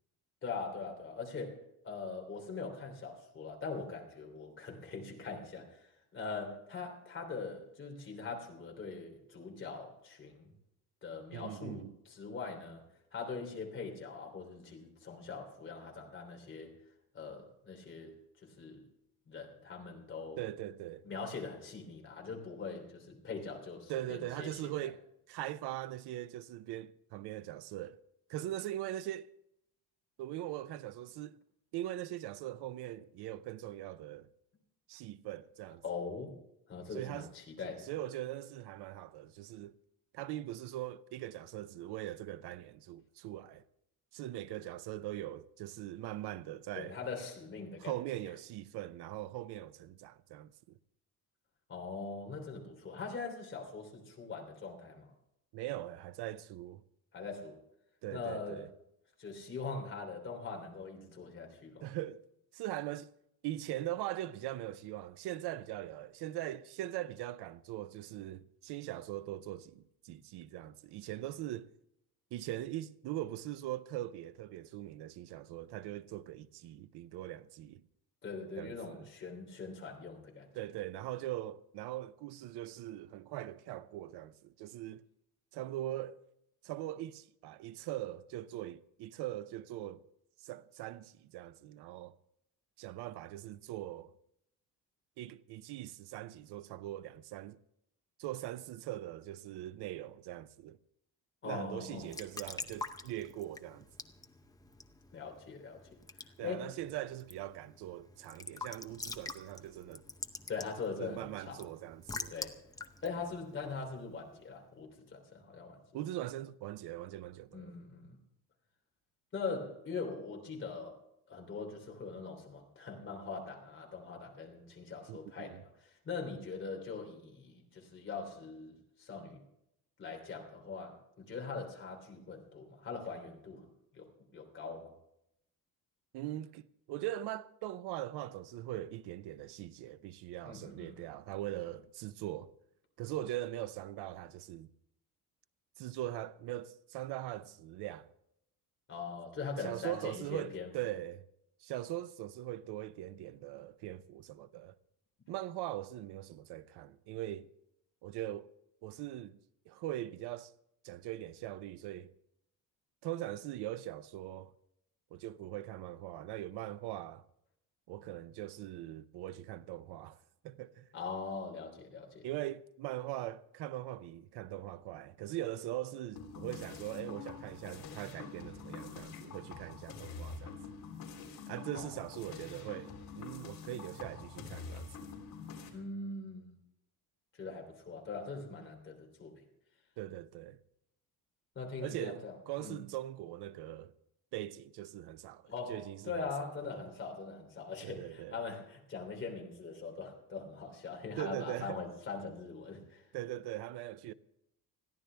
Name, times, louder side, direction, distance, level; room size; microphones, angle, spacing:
voice 1, 0.4-1.6 1.8-5.9 6.1-10.5 11.0-12.8 13.1-16.8 17.1-18.1 18.4-18.8 19.3-20.4 21.0-24.7 35.8-36.4 36.7-37.9 46.7-47.9 51.7-55.1 57.1-57.6 58.1-58.6 59.2-61.9 78.2-80.5 101.4-102.1 105.1-105.8 106.4-106.7 110.5-111.6 112.3-112.6 113.0-115.8 117.5-118.2 119.3-121.0 121.3-129.4 130.0-133.7 133.9-134.1 134.3-134.9 140.4-140.9 148.9-150.7 170.9-172.2 181.7-182.0 185.7-186.5 187.4-189.4 191.5-192.8 195.5-203.0, left 4 dB, 30° left, 3.2 m, -42 dB
voice 2, 11.3-11.9 20.4-21.1 23.9-25.0 25.3-28.0 28.3-29.3 30.2-31.4 31.7-34.3 34.9-35.8 36.9-37.3 37.8-39.7 40.1-43.6 44.1-47.0 47.8-50.5 55.5-56.8 58.0-58.7 61.8-62.2 62.5-63.1 63.4-71.7 72.3-77.8 78.6-79.1 80.5-85.0 85.5-86.2 86.6-90.0 90.4-92.2 92.8-94.1 95.2-97.6 98.2-100.8 101.4-103.9 106.4-110.0 111.0-112.3 115.9-117.7 125.1-125.6 136.1-142.5 143.0-144.7 145.8-148.1 149.6-151.2 151.6-154.8 155.3-157.5 158.0-158.5 158.8-159.4 159.7-160.5 160.8-162.1 163.0-164.5 165.1-167.2 167.9-170.2 170.4-170.9 172.2-180.6 181.5-185.1 190.0-190.6 191.8-193.9 194.3-195.4 195.7-196.3 196.7-196.9 197.8-198.4 201.2-201.8 203.1-204.1, right 14 dB, 85° right, 0.7 m, -41 dB
Raindrop / Drip / Trickle dribble, 101.9-114.3, left 3 dB, 10° left, 0.7 m, -47 dB
sound 1, 176.2-185.7, left 5 dB, 60° left, 3.7 m, -46 dB
21.5 x 15.0 x 3.4 m
cardioid pair, 180°, 39 cm